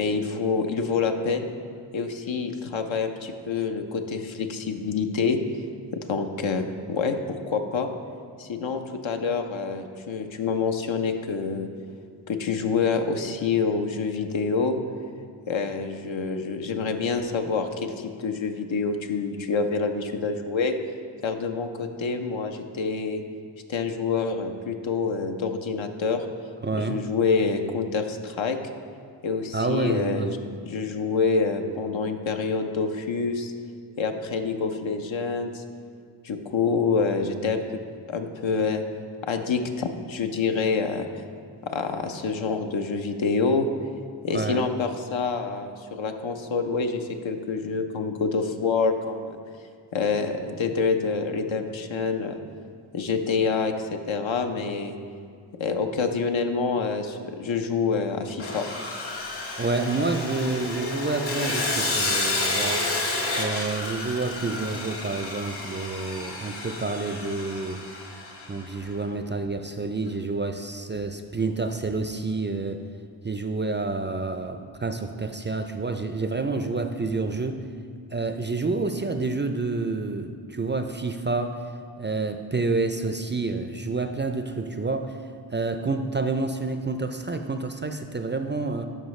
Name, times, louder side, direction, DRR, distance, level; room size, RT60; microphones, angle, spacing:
voice 1, 0.0-1.4 1.9-5.4 5.9-7.9 8.4-11.7 12.3-14.8 15.5-20.7 21.2-23.2 23.7-26.2 26.8-28.6 29.2-30.4 30.7-33.5 34.0-35.6 36.2-37.6 38.1-38.8 39.3-41.1 41.6-43.7 44.2-49.4 49.9-52.4 52.9-55.0 55.6-58.6, left 4 dB, 75° left, 5 dB, 0.7 m, -27 dB
voice 2, 26.6-27.0 29.5-30.3 44.3-44.7 59.6-62.8 63.4-67.8 68.5-72.8 73.2-77.6 78.1-81.6 82.0-85.2 85.5-88.9, right 3 dB, 25° right, 7 dB, 0.4 m, -28 dB
Sawing, 58.4-68.6, left 2 dB, 55° left, 1.5 m, -30 dB
11.5 x 4.8 x 3.1 m, 2.2 s
cardioid pair, 40°, 47 cm